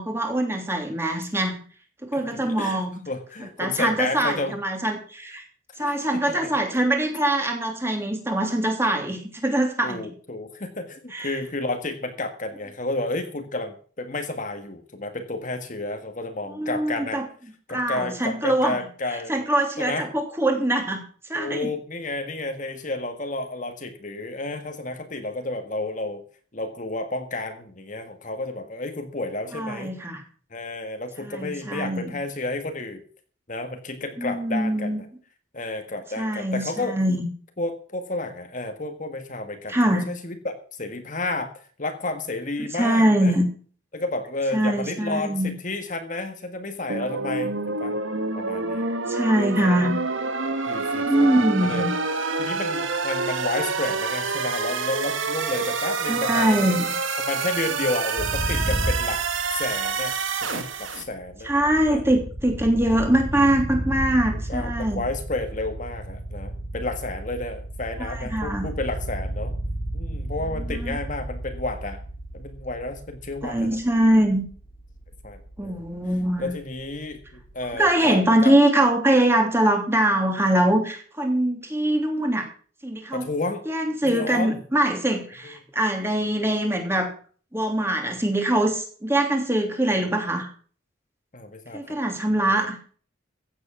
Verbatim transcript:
เพราะว่าอ้นน่ะใส่แมสไงทุกคนก็จะมองแต่ฉันจะใส่ทำไมฉันใช่ฉันก็จะใส่ฉันไม่ได้แพร่ I'm not Chinese แต่ว่าฉันจะใส่ฉันจะใส่ถูกถูกคือคือลอจิกมันกลับกันไงเขาก็บอกเอ้ยคุณกำลังเป็นไม่สบายอยู่ถูกไหมเป็นตัวแพร่เชื้อเขาก็จะมองกลับกันนะกับการฉันกลัวฉันกลัวเชื้อจากพวกคุณนะใช่นี่ไงนี่ไงในเอเชียเราก็ลอจิกหรือเออทัศนคติเราก็จะแบบเราเราเรากลัวป้องกันอย่างเงี้ยของเขาก็จะแบบเอ้ยคุณป่วยแล้วใช่ไหมเออแล้วคุณก็ไม่ไม่อยากเป็นแพร่เชื้อให้คนอื่นนะมันคิดกันกลับด้านกันเออกลับด้านกันแต่เขาก็พวกพวกฝรั่งอ่ะเออพวกพวกชาวอเมริกันใช้ชีวิตแบบเสรีภาพรักความเสรีมากนะแล้วก็แบบเอออย่ามาลิดรอนสิทธิฉันนะฉันจะไม่ใส่แล้วทำไมถูกปะประมาณนี้ใช่ค่ะทีนี้มันมันมันไวส์สเปรดนะเนี่ยใช่ไหมแล้วแล้วแล้วล่วงเลยไปแป๊บนึงประมาณประมาณแค่เดือนเดียวอ่ะโอ้โหก็ติดกันเป็นหลักแสนเนี่ยหลักแสนใช่ติดติดกันเยอะมากมากมากมากใช่ไวส์สเปรดเร็วมากอะนะเป็นหลักแสนเลยเนี่ยแฟนน้ำนะพูดเป็นหลักแสนเนาะอืมเพราะว่ามันติดง่ายมากมันเป็นหวัดอ่ะมันเป็นไวรัสเป็นเชื้อหวัดใช่แล้วทีนี้เคยเห็นตอนที่เขาพยายามจะล็อกดาวน์ค่ะแล้วคนที่นู่นอ่ะสิ่งที่เขาแย่งซื้อกันไม่สิอ่าในในเหมือนแบบวอลมาร์ทอ่ะสิ่งที่เขาแยกกันซื้อคืออะไรรู้ป่ะคะคือกระดาษชำระ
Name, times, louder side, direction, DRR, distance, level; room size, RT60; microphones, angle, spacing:
voice 1, 0.0-1.6 2.0-3.0 3.6-5.4 5.8-10.0 11.1-11.3 16.5-17.2 17.7-18.8 19.3-21.0 21.3-21.7 29.5-30.2 31.2-32.1 34.2-35.0 36.2-37.3 39.7-40.1 42.7-43.4 44.5-45.5 49.1-50.0 51.1-51.9 56.1-56.9 61.4-65.0 68.0-68.7 70.6-71.0 73.4-74.4 75.6-76.5 77.7-82.5 82.8-83.3 83.7-87.1 87.5-90.5 91.7-92.8, right 1 dB, 15° right, 4 dB, 2.9 m, -23 dB
voice 2, 2.1-2.8 3.1-4.6 5.8-6.5 7.0-7.1 9.8-17.2 17.7-19.3 19.8-20.0 21.3-26.2 26.5-30.0 30.5-33.0 33.5-34.9 35.5-37.0 37.6-43.4 43.9-48.0 48.4-48.9 49.6-49.7 50.7-52.0 52.4-56.8 57.3-59.2 59.5-61.5 61.9-62.0 64.5-69.5 69.9-72.0 72.3-73.7 75.2-75.9 76.4-78.5 83.1-83.6 84.0-84.6 85.4-85.5 91.3-92.0 92.5-92.7, left 2 dB, 40° left, 6 dB, 1.7 m, -31 dB
sound 1, 46.9-61.0, right 4 dB, 85° right, 1.9 m, -27 dB
sound 2, 58.2-59.9 60.9-77.9, right 1 dB, 25° left, 2.7 m, -33 dB
15.5 x 8.5 x 6.1 m, 0.43 s
head